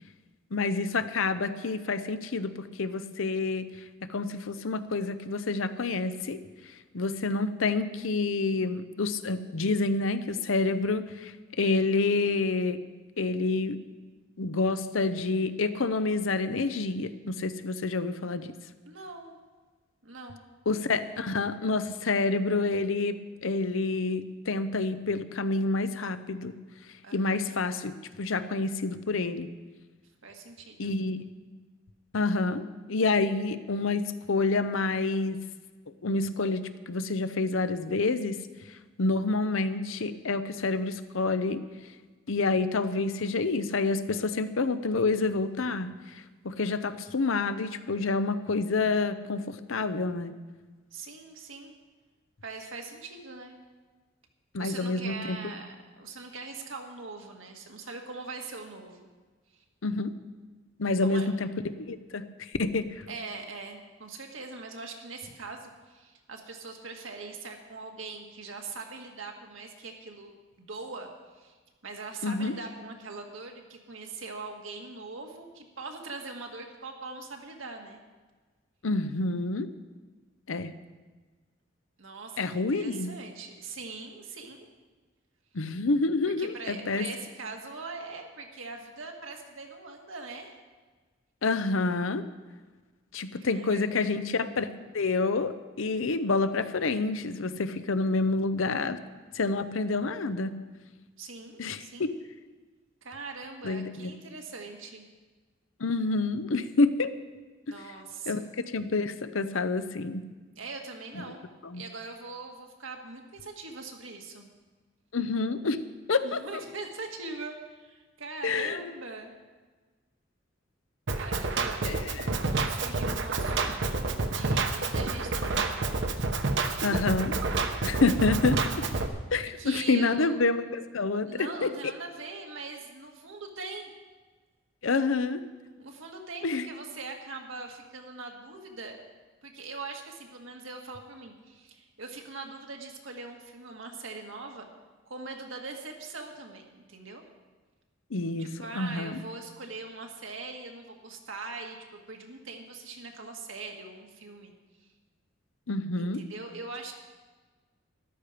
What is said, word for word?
Mas isso acaba que faz sentido, porque você é como se fosse uma coisa que você já conhece. Você não tem que os, dizem, né, que o cérebro ele ele gosta de economizar energia. Não sei se você já ouviu falar disso. Não, não. O cé aham, nosso cérebro ele ele tenta ir pelo caminho mais rápido e mais Aham, fácil, tipo, já conhecido por ele. faz sentido. E aham. E aí uma escolha mais uma escolha tipo que você já fez várias vezes, normalmente é o que o cérebro escolhe. E aí talvez seja isso. Aí as pessoas sempre perguntam, meu ex vai voltar? Porque já tá acostumado e tipo já é uma coisa confortável, né? Sim, sim. Faz, faz sentido, né? Você Mas ao não mesmo tempo, quer, você não quer arriscar o novo, né? Você não sabe como vai ser o novo. uhum. Mas ao Bom, mesmo é, tempo limita. é, é, com certeza, mas eu acho que nesse caso as pessoas preferem estar com alguém que já sabe lidar, por mais que aquilo doa, mas ela sabe lidar com Uhum. aquela dor do que conhecer alguém novo que possa trazer uma dor com a qual ela não sabe lidar, né? Uhum. É. É Nossa, ruim. interessante. Sim, sim. Porque pra, É pra esse péssimo. caso é, porque a vida parece que daí não anda, né? Aham. Tipo, tem coisa que a gente aprendeu e bola pra frente. Se você fica no mesmo lugar, você não aprendeu nada. Sim, sim. Caramba, que Doideira. interessante. Uhum. Eu Nossa. nunca tinha pens- pensado assim. É, eu também Dessa não. E forma. agora eu vou, vou ficar muito pensativa sobre isso. Uhum. Muito pensativa. Caramba. Acho que é, foi um assunto de vida e história. Aham. E Não tem nada a ver que. uma coisa com a outra. Não, não tem nada a ver, mas no fundo tem. Aham. No fundo tem, porque você acaba ficando na dúvida. Porque eu acho que assim, pelo menos eu falo por mim. Eu fico na dúvida de escolher um filme ou uma série nova com medo da decepção também, entendeu? Tipo, Isso. ah, eu vou Aham. escolher uma série, eu não vou gostar e tipo, eu perdi um tempo assistindo aquela série ou um filme, entendeu? Uhum. Eu acho,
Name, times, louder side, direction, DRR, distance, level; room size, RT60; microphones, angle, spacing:
voice 1, 0.5-3.7 4.0-6.4 6.9-12.8 13.2-13.8 14.4-18.5 20.7-26.5 27.1-29.5 30.8-31.2 32.1-32.6 32.9-35.4 36.0-38.4 39.0-41.6 42.3-45.9 46.4-50.3 54.5-55.5 59.8-60.1 60.8-61.5 61.8-63.0 72.2-72.5 78.8-79.7 80.5-80.7 82.4-83.1 85.5-87.0 91.4-92.2 93.1-94.7 94.9-99.0 99.3-100.6 101.6-101.8 103.6-104.1 105.8-107.1 108.3-108.4 108.7-110.2 111.1-111.2 111.7-111.8 115.1-115.8 116.1-116.4 118.4-118.8 121.8-122.3 126.8-127.4 127.8-128.8 129.3-131.9 134.8-135.4 136.4-136.6 148.1-149.2 155.7-156.2, left 3 dB, 90° left, 12 dB, 0.8 m, -28 dB
voice 2, 18.8-19.4 20.0-20.4 27.0-27.5 30.2-31.0 50.9-51.7 52.4-53.6 54.6-59.1 59.5-59.6 61.0-61.3 63.1-71.6 71.8-78.0 82.0-84.7 86.3-90.5 93.4-94.2 101.2-102.1 103.0-105.1 107.7-108.5 110.5-111.4 111.7-114.5 116.2-119.3 121.1-123.7 124.0-125.9 129.6-130.4 131.3-133.9 135.8-139.0 139.4-144.7 145.1-147.3 148.4-154.5 154.8-154.9 156.0-156.9, right 3 dB, 85° right, 2 dB, 1.8 m, -42 dB
Drum kit, 121.1-129.1, right 3 dB, 65° right, 1.0 m, -29 dB
13.5 x 11.5 x 5.0 m, 1.3 s
head